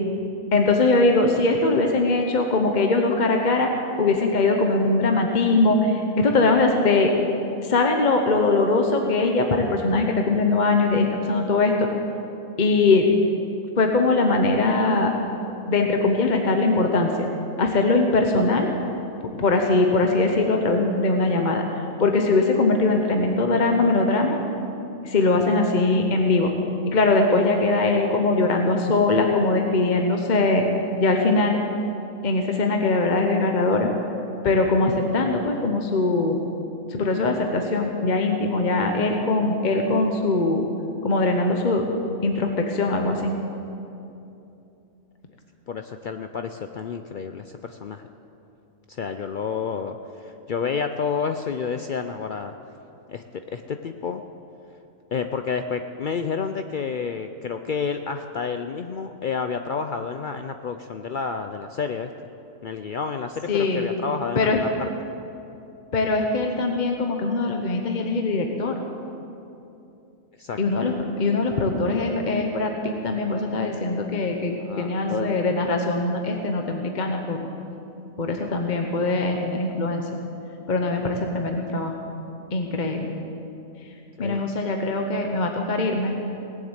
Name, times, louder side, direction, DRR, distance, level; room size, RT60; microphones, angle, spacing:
voice 1, 0.5-3.7 4.0-7.1 7.6-11.9 12.6-13.1 13.8-15.1 15.7-17.1 17.6-18.7 19.4-21.6 22.0-24.4 25.0-26.5 26.9-30.6 31.0-31.6 32.2-33.9 34.4-36.4 36.9-40.6 41.0-41.9 42.2-43.3 63.5-63.9 64.4-64.6 65.9-68.8 70.6-77.5 78.2-80.0 80.7-82.0 82.5-83.1 84.2-86.2, left 3 dB, 40° left, 3 dB, 1.0 m, -21 dB
voice 2, 45.7-48.1 48.9-52.5 53.1-53.2 53.5-54.2 55.1-62.1 62.6-64.9 70.4-70.6 74.6-75.0 84.2-84.4, left 5 dB, 70° left, 7 dB, 0.4 m, -30 dB
18.5 x 7.3 x 8.1 m, 2.8 s
omnidirectional pair, 1.4 m